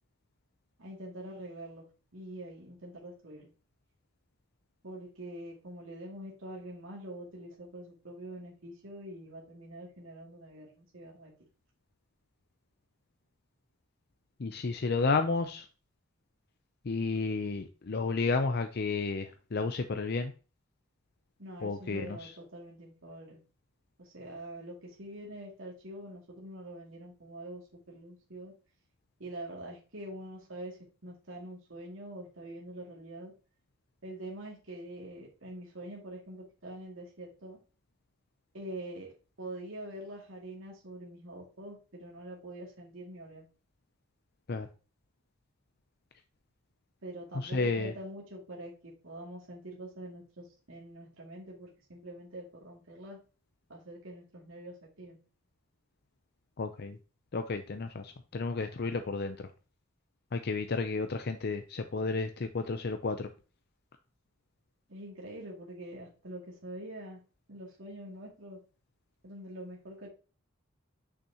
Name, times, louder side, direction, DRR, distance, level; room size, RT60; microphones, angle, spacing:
voice 1, 0.8-1.8 2.1-3.5 4.8-11.3 21.4-23.4 24.0-28.5 29.2-33.3 34.0-37.6 38.5-39.1 39.4-43.4 47.0-53.2 53.7-55.2 64.9-67.2 67.5-68.6 69.2-70.1, right 1 dB, 70° right, -4 dB, 2.3 m, -45 dB
voice 2, 14.4-15.7 16.8-20.3 21.6-22.3 44.5-44.7 47.3-47.9 56.6-57.0 57.3-59.4 60.3-63.3, left 4 dB, 50° left, 7 dB, 0.5 m, -32 dB
6.3 x 5.8 x 2.8 m, 0.35 s
head